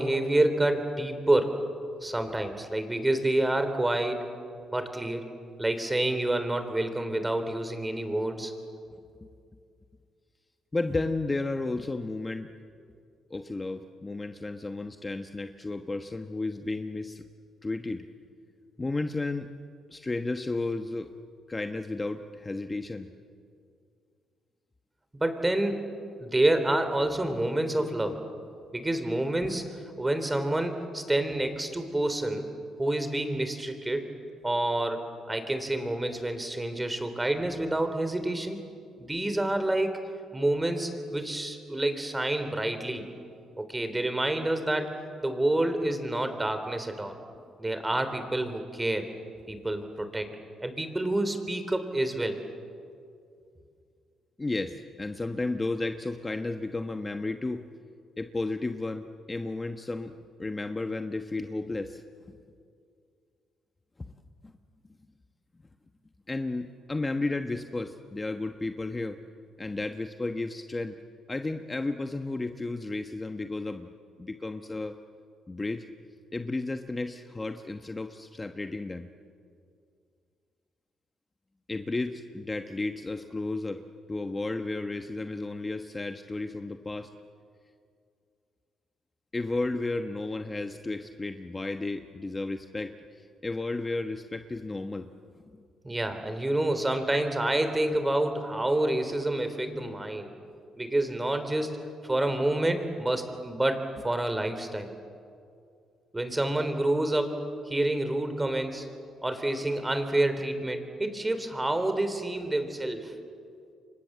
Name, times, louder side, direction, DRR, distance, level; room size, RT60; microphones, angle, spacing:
voice 1, 0.0-1.6 2.0-4.3 4.7-5.3 5.6-8.5 25.1-25.9 26.2-28.2 28.7-32.5 32.8-34.1 34.4-38.6 39.0-40.0 40.3-43.1 43.6-44.9 45.2-47.2 47.6-49.1 49.5-50.3 50.6-52.4 95.8-100.3 100.8-101.8 102.0-104.9 106.1-108.9 109.2-113.1, right 1 dB, 15° right, 8 dB, 3.5 m, -28 dB
voice 2, 10.7-12.5 13.3-17.2 17.6-18.0 18.8-19.5 19.9-21.1 21.5-23.1 54.4-57.6 58.2-62.0 66.3-69.2 69.6-71.0 71.3-73.9 74.2-75.0 75.5-75.9 76.3-79.1 81.7-83.8 84.1-87.1 89.3-92.9 93.4-95.1 99.7-100.0, left 2 dB, 20° left, 6 dB, 1.1 m, -33 dB
29.0 x 24.5 x 7.5 m, 2.3 s
cardioid pair, 90°, 0 cm